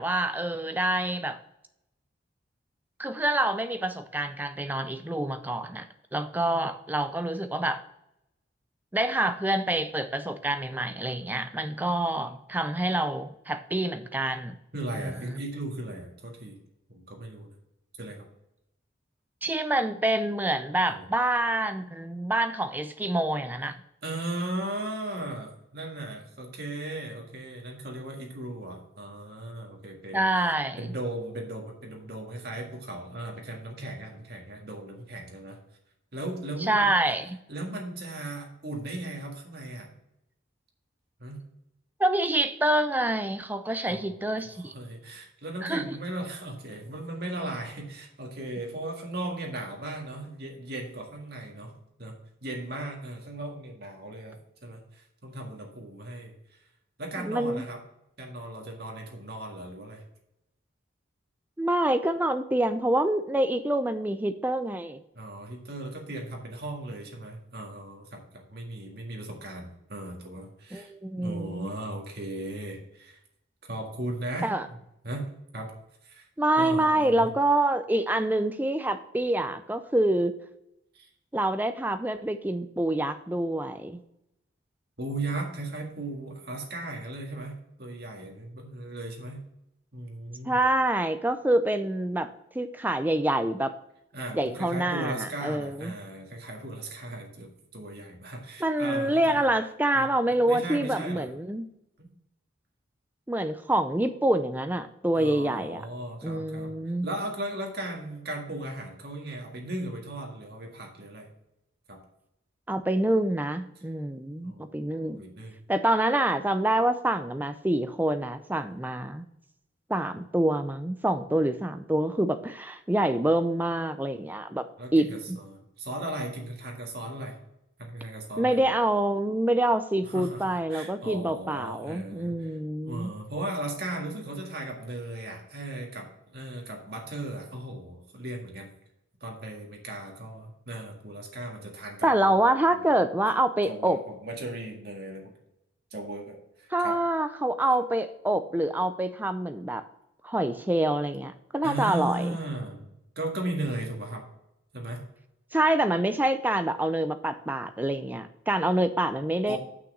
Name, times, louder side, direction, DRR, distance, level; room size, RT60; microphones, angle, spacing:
voice 1, 0.0-1.4 3.0-5.9 6.1-7.8 8.9-14.6 14.9-15.4 19.4-23.8 30.1-30.9 36.6-37.4 42.0-44.7 45.6-46.0 57.2-57.6 61.6-65.0 70.7-71.7 74.4-74.7 76.4-80.3 81.3-84.0 90.5-92.3 92.5-93.7 94.3-95.9 98.6-101.7 103.3-105.9 106.2-107.1 112.7-115.2 115.7-119.2 119.9-124.7 124.9-125.4 128.4-133.1 142.0-144.0 146.7-149.8 150.2-152.4 155.5-159.6, right 1 dB, 10° right, 9 dB, 0.4 m, -26 dB
voice 2, 14.7-16.6 16.9-17.5 18.0-18.3 20.9-21.1 24.0-30.2 30.8-35.6 36.1-36.9 37.5-40.0 41.2-41.4 43.9-52.2 52.4-56.3 57.0-57.8 58.2-60.0 65.1-68.2 68.5-70.9 71.2-73.2 73.7-74.8 75.0-75.3 75.5-75.7 76.0-76.2 76.6-77.3 80.9-81.1 85.0-89.4 89.9-90.6 94.1-99.4 99.9-100.1 100.4-101.3 102.0-102.1 105.2-106.7 107.0-111.3 111.9-112.0 114.4-115.6 124.8-127.4 127.8-128.6 130.1-132.3 132.8-138.7 139.2-142.3 142.7-142.8 143.7-145.3 145.9-147.0 151.6-154.3 154.7-155.0 159.5-159.6, right 1 dB, 55° right, 1 dB, 1.9 m, -37 dB
6.2 x 6.0 x 6.0 m, 0.83 s
head